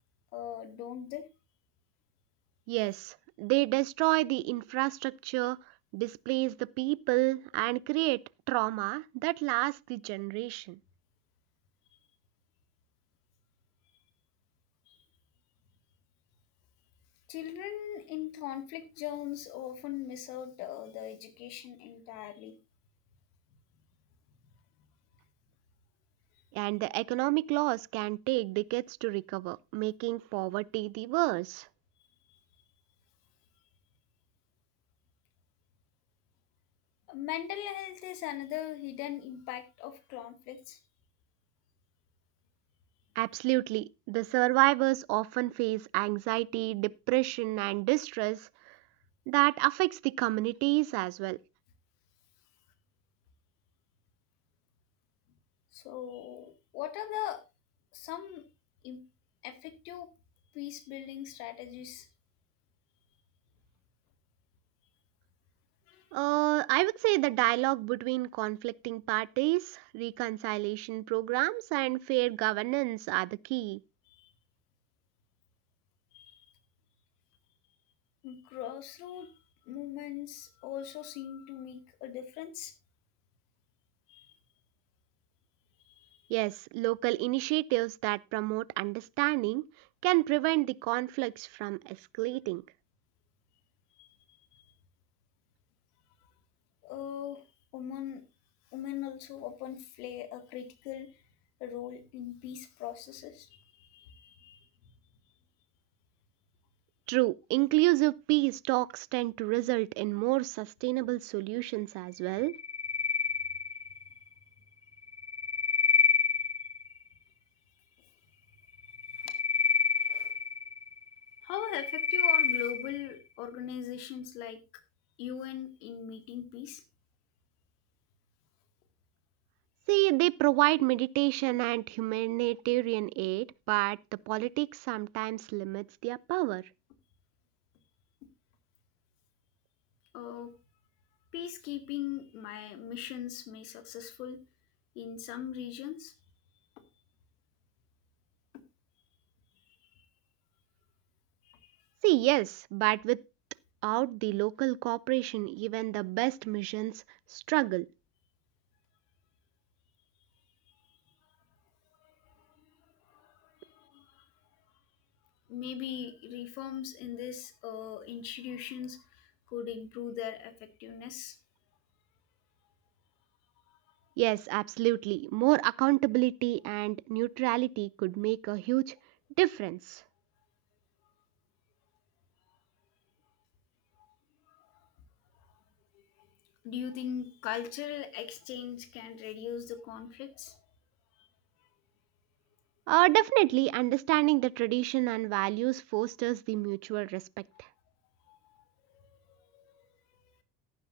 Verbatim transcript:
uh, don't they? Yes, they destroy the infrastructure, displace the people, and create trauma that lasts the generation. Children in conflict zones often miss out uh, the education entirely. And the economic loss can take decades to recover, making poverty the worst. Mental health is another hidden impact of conflicts. Absolutely. The survivors often face anxiety, depression, and distress that affects the communities as well. So, what are the some im- effective peace building strategies? Uh, I would say the dialogue between conflicting parties, reconciliation programs, and fair governance are the key. Grassroots movements also seem to make a difference. Yes, local initiatives that promote understanding can prevent the conflicts from escalating. Uh, women, women also often play a critical role in peace processes. True, inclusive peace talks tend to result in more sustainable solutions as well. How effective are global organizations like U N in meeting peace? See, they provide meditation and humanitarian aid, but the politics sometimes limits their power. Uh, Peacekeeping my missions may successful in some regions. See, yes, but without the local cooperation, even the best missions struggle. Maybe reforms in these uh, institutions could improve their effectiveness. Yes, absolutely. More accountability and neutrality could make a huge difference. Do you think cultural exchange can reduce the conflicts? Uh, definitely, understanding the tradition and values fosters the mutual respect.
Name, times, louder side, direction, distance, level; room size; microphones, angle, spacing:
voice 1, 0.3-1.3 5.4-5.5 14.9-15.0 17.3-22.6 32.3-32.4 37.1-40.8 55.7-57.4 57.9-58.4 58.8-59.0 59.4-60.1 60.5-62.1 65.9-66.0 74.1-74.3 76.1-76.4 78.2-79.3 79.7-82.7 84.1-84.3 85.9-86.1 94.0-94.1 94.5-94.6 96.8-97.4 97.7-98.2 98.7-101.1 101.6-104.7 118.0-118.1 119.1-119.3 119.9-120.4 121.4-124.6 125.2-126.8 140.1-140.5 141.3-144.4 145.0-146.1 151.5-151.7 163.1-164.2 165.5-171.4 184.5-184.7 186.6-190.6 198.3-198.6 198.9-199.9, left 11 dB, 75° left, 2.2 m, -40 dB
voice 2, 2.7-5.6 5.9-8.2 8.5-10.8 26.5-31.7 43.2-48.8 49.3-51.4 66.1-73.8 86.3-89.6 90.0-92.6 107.1-112.5 129.9-134.0 134.3-136.6 152.0-153.2 153.8-157.0 157.3-157.9 174.2-178.9 179.4-180.0 192.9-197.2 197.6-197.7, right 23 dB, 60° right, 0.6 m, -29 dB
sound 1, 112.4-114.1 115.1-116.9 118.9-121.0 121.5-123.0, left 6 dB, 15° left, 0.7 m, -28 dB
13.5 x 11.5 x 2.6 m
hypercardioid pair, 70°, 47 cm